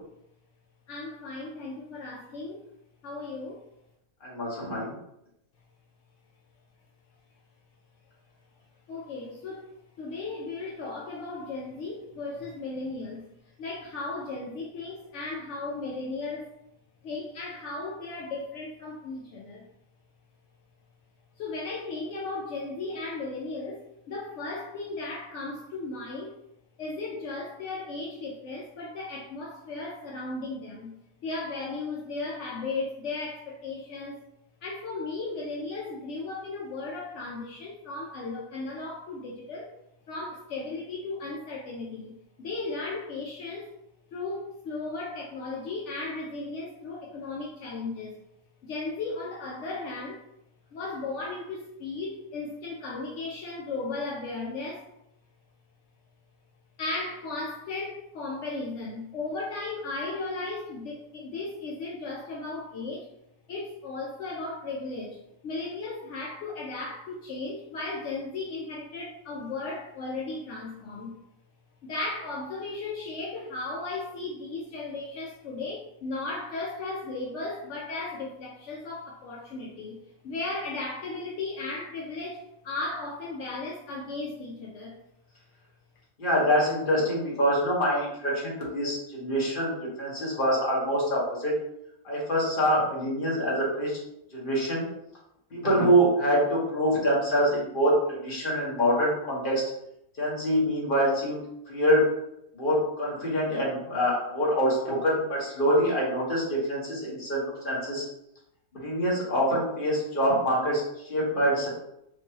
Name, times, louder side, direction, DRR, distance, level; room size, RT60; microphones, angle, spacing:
voice 1, 0.9-2.6 3.0-3.6 8.9-9.7 10.0-13.2 13.6-16.5 17.0-19.6 21.4-26.3 26.8-31.0 31.2-34.2 34.6-39.7 40.1-43.7 44.1-48.2 48.6-50.2 50.7-54.9 56.8-63.1 63.5-65.2 65.4-71.1 71.8-84.9, left 3 dB, 65° left, -3 dB, 0.7 m, -36 dB
voice 2, 4.2-4.9 86.2-91.5 92.0-94.0 94.3-94.8 95.5-99.6 100.2-101.4 101.7-102.0 102.5-108.1 108.7-111.7, equal, 35° left, -5 dB, 1.3 m, -25 dB
4.6 x 2.6 x 2.8 m, 0.81 s
omnidirectional pair, 1.8 m